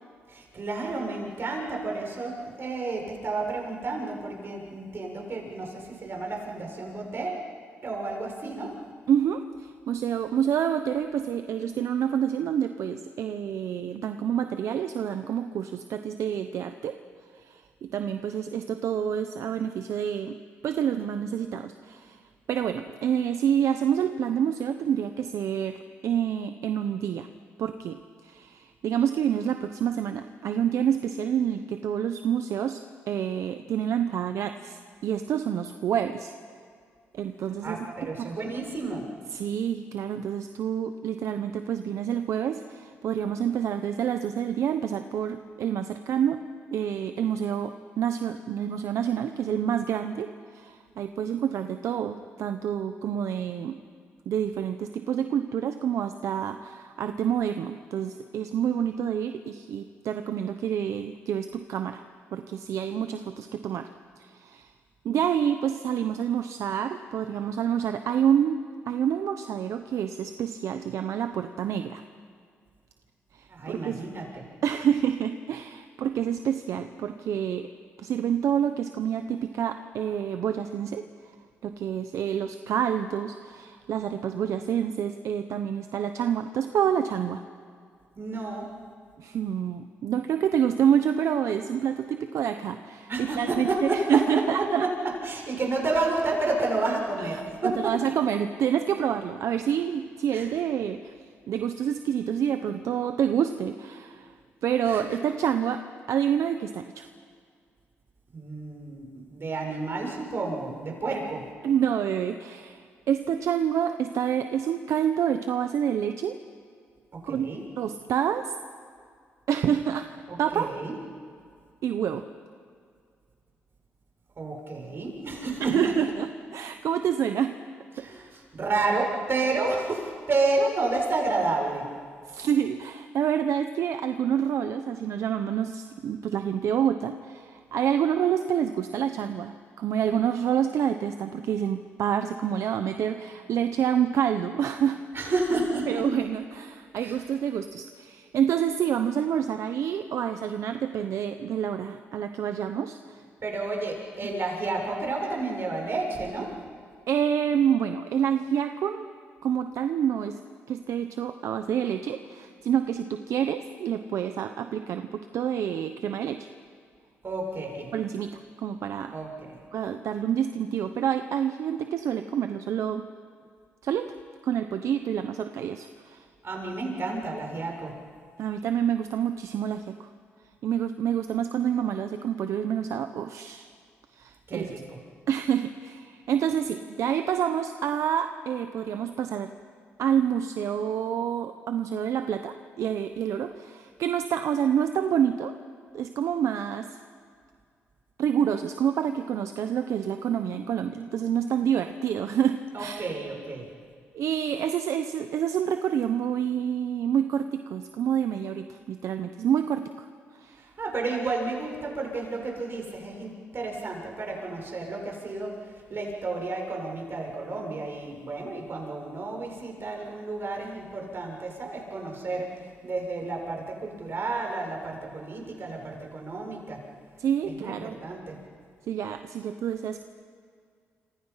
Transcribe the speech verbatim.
Claro, me encanta, por eso eh, te estaba preguntando, porque entiendo que no sé si se llama la Fundación Botero o algo así, ¿no? Uh-huh. Museo, Museo de Botero, y pues eh, ellos tienen una fundación donde pues eh, dan como materiales o dan como cursos gratis de, de arte, y también pues es, esto todo es a beneficio de, pues, de los más necesitados. Pero bueno, eh, si hacemos el plan de museo tendría que ser eh, en un día. ¿Por qué? Digamos que vienes la próxima semana. Hay un día en especial en el que todos los museos eh, tienen la entrada gratis. Y estos son los jueves. Entonces, ah, es, pero eso es buenísimo. Sí, claro. Entonces tú literalmente pues vienes el jueves. Podríamos empezar desde las doce del día, empezar por el más cercano, eh, el, Museo Nacio- el Museo Nacional, que es el más grande. Ahí puedes encontrar de todo, tanto como de, de diferentes tipos de culturas como hasta arte moderno. Entonces es muy bonito de ir, y, y te recomiendo que lleves tu cámara, porque sí hay muchas fotos que tomar. De ahí pues salimos a almorzar, podríamos almorzar. Hay un, hay un almorzadero que es especial, se llama La Puerta Negra. Ay, porque imagínate. Es, porque es especial, porque sirven todo lo que es comida típica eh, boyacense, lo que es eh, los caldos, las arepas boyacenses, eh, también está la changua. ¿Tú has probado la changua? No. No creo que te guste mucho, pero es un plato típico de acá. Y, claramente... y que no te va a gustar, pero te lo vas a comer. No te lo vas a comer, tienes que probarlo. A ver si, si eres de, de gustos exquisitos y de pronto te guste. Pero esta changua, adivina de qué está hecho. De animal, supongo, de puerco. No, bebé. Esta changua está de, es un caldo hecho a base de leche, okay, con tostadas, okay, papa y huevo. Ok. ¿Cómo te suena? Raro, pero, pero no desagradable. Sí, la verdad es que algunos rolos, así nos llamamos pues, la gente de Bogotá, hay algunos rolos que les gusta la changua, como hay algunos rolos que la detestan porque dicen, parce, ¿cómo le va a meter leche a un caldo? Pero bueno, hay gustos de gustos. Entonces sí, vamos a almorzar ahí o a desayunar, depende de, de la hora a la que vayamos. Pero oye, el ajiaco creo que también lleva leche, ¿no? Eh, bueno, el ajiaco como tal no es que esté hecho a base de leche, sino que si tú quieres le puedes a, aplicar un poquito de crema de leche. Okay. Por encimita, como para, okay, para darle un distintivo. Pero hay, hay gente que suele comerlo solo, solito, con el pollito y la mazorca y eso. A mí me encanta el ajiaco. A mí también me gusta muchísimo el ajiaco. Y me, me gusta más cuando mi mamá lo hace con pollo desmenuzado. Uff, qué rico. Entonces sí, de ahí pasamos a, eh, podríamos pasar al museo, al museo de la plata y, y el oro, que no está, o sea, no es tan bonito, es como más riguroso, es como para que conozcas lo que es la economía en Colombia, entonces no es tan divertido. Ok, ok. Y ese es, ese, ese es un recorrido muy, muy cortico, es como de media horita, literalmente, es muy cortico. Ah, pero igual me gusta porque es lo que tú dices, es interesante para conocer lo que ha sido la historia económica de Colombia. Y bueno, y cuando uno visita algún lugar es importante, ¿sabes? Conocer desde la parte cultural, a la parte política, a la parte económica. Sí, es claro. Importante. Si ya, si ya tú deseas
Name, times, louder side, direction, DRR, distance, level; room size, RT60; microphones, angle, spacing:
voice 1, 0.3-7.4 7.8-8.7 37.6-39.0 73.5-74.3 88.2-88.7 93.1-94.2 95.2-97.9 100.3-100.5 104.9-105.0 108.3-111.4 117.1-117.6 120.3-120.9 124.4-125.9 128.0-131.9 145.1-146.0 147.0-147.2 153.4-156.5 167.2-167.9 169.1-169.6 176.4-177.9 184.5-185.0 202.7-203.7 210.8-215.5 215.9-222.5 222.8-226.8 227.6-228.4, right 3 dB, 50° right, 0 dB, 7.0 m, -31 dB
voice 2, 9.1-17.0 17.3-20.4 20.6-22.2 22.5-27.3 27.6-32.8 33.1-36.3 37.1-37.9 38.2-38.3 39.3-46.4 46.7-53.7 54.3-62.0 62.3-63.9 64.2-64.7 65.0-72.0 73.3-74.0 74.6-77.7 78.0-81.0 81.6-87.4 89.2-94.9 97.2-101.1 101.5-104.3 104.6-107.1 111.6-116.4 117.2-118.6 119.5-120.7 121.8-122.2 125.7-127.5 127.9-128.0 132.3-145.3 145.9-153.2 154.2-154.3 157.1-159.0 159.4-160.4 160.7-166.5 167.9-169.1 169.7-173.0 173.8-174.1 174.4-176.3 178.4-180.1 180.6-183.7 184.1-184.7 185.3-189.5 190.0-195.5 195.9-197.0 198.2-203.1 204.1-210.1 210.3-210.6 227.2-228.0 228.9-230.0, right 9 dB, 75° right, 8 dB, 0.9 m, -28 dB
27.0 x 26.5 x 5.8 m, 2.1 s
cardioid pair, 65°, 5 cm